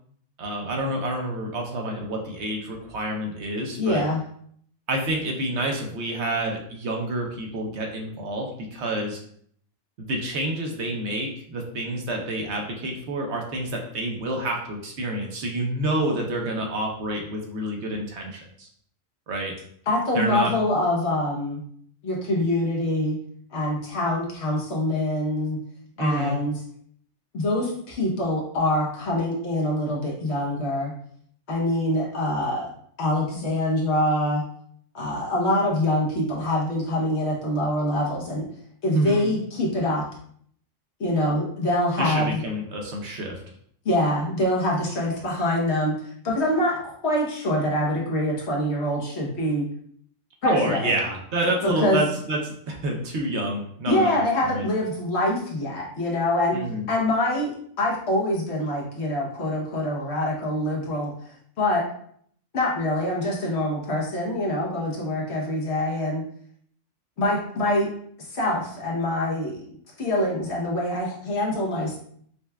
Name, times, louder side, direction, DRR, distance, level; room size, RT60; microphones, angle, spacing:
voice 1, 0.4-4.0 4.9-9.2 10.0-18.7 19.3-19.5 20.1-20.5 26.0-26.4 38.9-39.3 42.0-43.4 50.4-54.7 56.5-56.9, right 1 dB, 65° right, 1 dB, 0.9 m, -28 dB
voice 2, 3.8-4.2 19.9-21.6 22.0-23.2 23.5-25.6 26.0-26.5 27.3-30.9 31.5-32.7 33.0-34.4 34.9-38.5 38.8-40.0 41.0-42.4 43.8-49.6 50.4-50.9 51.6-52.0 53.9-56.6 56.9-57.5 57.8-61.8 62.5-66.2 67.2-67.9 68.3-69.6 70.0-72.0, left 1 dB, 60° left, -3 dB, 1.1 m, -25 dB
5.4 x 2.2 x 2.2 m, 0.63 s
omnidirectional pair, 1.3 m